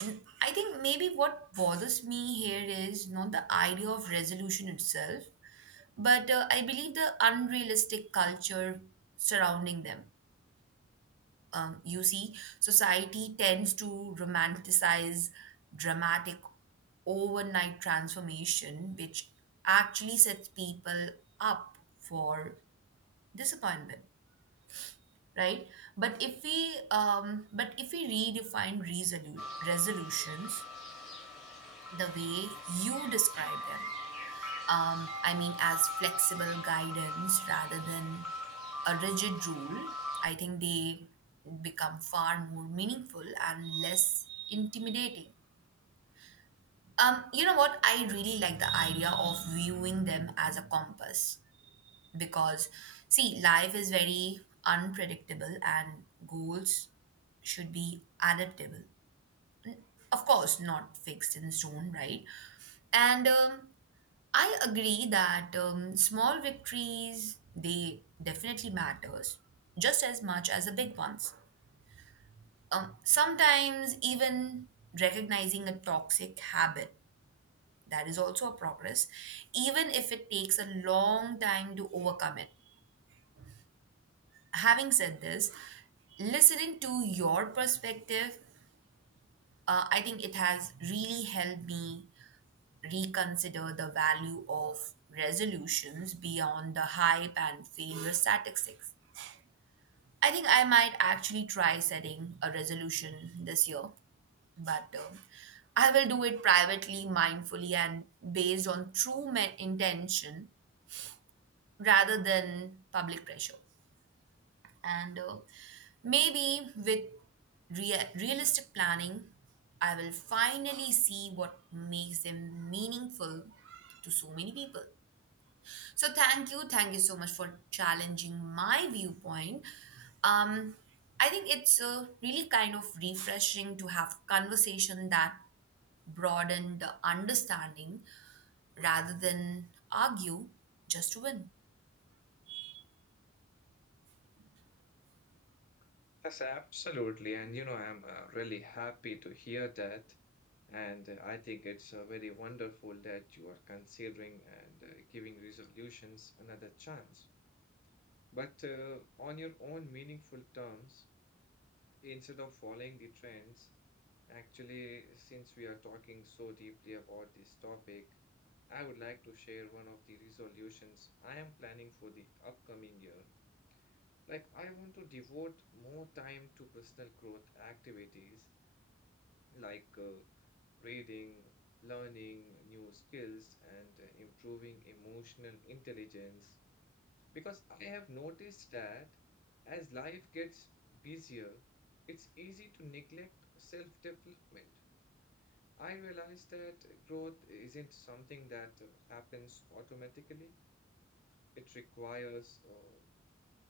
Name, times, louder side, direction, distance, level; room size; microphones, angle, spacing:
voice 1, 0.0-8.9 9.2-10.1 11.5-16.4 17.1-19.3 19.6-21.7 22.1-22.6 23.3-24.0 24.7-24.9 25.4-30.6 31.9-33.9 34.2-38.3 38.8-39.9 40.2-41.1 41.4-45.3 46.2-46.3 47.0-51.4 52.1-56.9 57.4-58.8 59.6-59.8 60.1-63.7 64.3-69.3 69.8-71.4 72.7-74.7 74.9-76.9 77.9-82.5 83.4-83.5 84.5-85.8 86.1-88.4 89.7-92.3 92.8-98.8 99.2-99.4 100.2-103.9 104.6-110.5 110.9-111.1 111.8-113.6 114.8-117.2 117.7-119.3 119.8-124.9 125.7-130.8 131.2-135.5 136.1-138.3 138.8-140.5 140.9-141.5 142.5-142.8, right 8 dB, 75° right, 0.4 m, -32 dB
sound 1, 29.4-40.3, left 1 dB, ahead, 1.0 m, -41 dB
voice 2, 146.2-150.0 150.7-157.3 158.3-161.0 162.0-163.7 164.3-168.1 168.7-173.3 174.3-178.5 179.5-180.2 180.8-181.5 181.8-186.6 187.3-189.1 189.7-190.7 191.0-191.6 192.1-193.3 193.6-194.7 195.8-200.5 201.6-203.1, left 2 dB, 45° left, 0.6 m, -47 dB
4.6 x 2.4 x 2.7 m
head